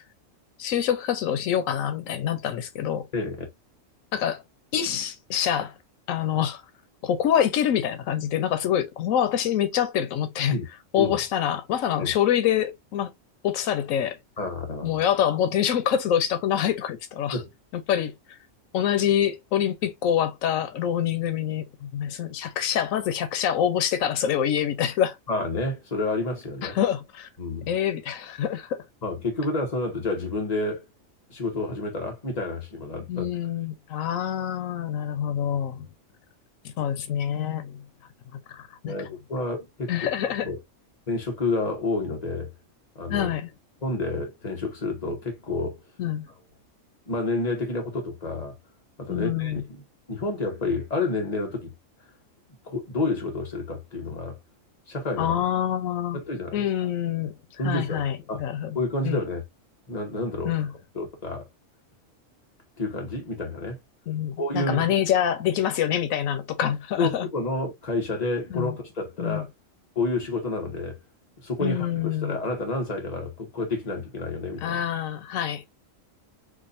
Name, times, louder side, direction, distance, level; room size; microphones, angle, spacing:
voice 1, 0.6-3.1 4.1-4.4 4.7-5.7 6.1-6.6 7.0-10.6 10.9-13.1 13.4-14.2 14.8-17.4 17.9-18.4 18.7-25.2 26.6-27.3 27.7-28.8 33.1-35.9 36.8-37.8 38.3-39.1 39.9-40.5 43.1-43.5 46.0-46.3 49.1-49.6 55.2-56.2 56.5-57.4 57.6-58.8 59.0-59.2 60.4-60.7 64.1-67.3 68.5-68.7 69.2-69.5 71.6-72.4 74.6-75.7, left 10 dB, 90° left, 1.1 m, -26 dB
voice 2, 14.4-15.0 17.3-17.5 25.3-26.8 27.4-27.7 29.0-30.8 31.3-33.3 38.8-39.9 40.4-40.6 41.1-42.5 42.9-43.3 43.8-45.8 47.1-48.5 49.0-49.8 50.1-51.7 52.6-54.4 54.9-55.3 56.1-56.6 57.6-58.0 58.3-58.4 58.7-59.4 59.9-60.6 60.9-61.4 62.8-63.8 64.4-64.9 67.0-69.5 69.9-71.0 71.4-74.8, left 2 dB, 30° left, 1.3 m, -29 dB
4.5 x 2.5 x 2.6 m
omnidirectional pair, 1.3 m